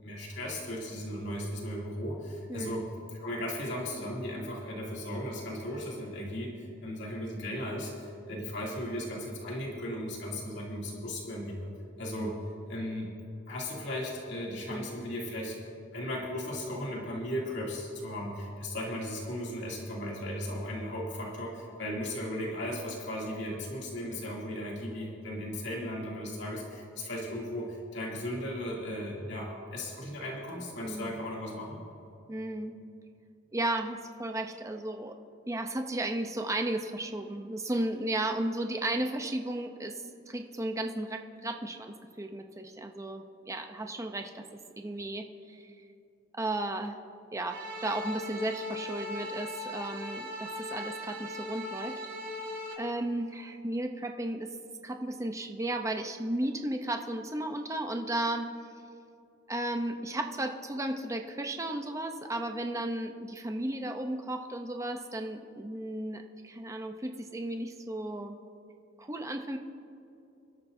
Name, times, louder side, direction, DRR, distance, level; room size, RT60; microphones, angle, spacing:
voice 1, 0.0-2.8 3.1-11.7 12.0-12.3 12.7-13.1 13.5-15.6 15.9-31.8, left 1 dB, 65° left, -4 dB, 2.7 m, -36 dB
voice 2, 2.5-2.8 12.2-12.3 14.7-14.9 30.8-31.2 32.3-32.7 33.5-35.1 35.5-39.9 40.3-44.4 44.8-45.6 46.3-47.0 47.3-52.0 52.8-54.5 54.8-58.5 59.5-68.4 69.0-69.6, right 1 dB, 15° right, 4 dB, 0.7 m, -34 dB
sound 1, 47.5-52.7, left 1 dB, 75° right, 3.4 m, -39 dB
25.0 x 12.5 x 2.7 m, 2.7 s
head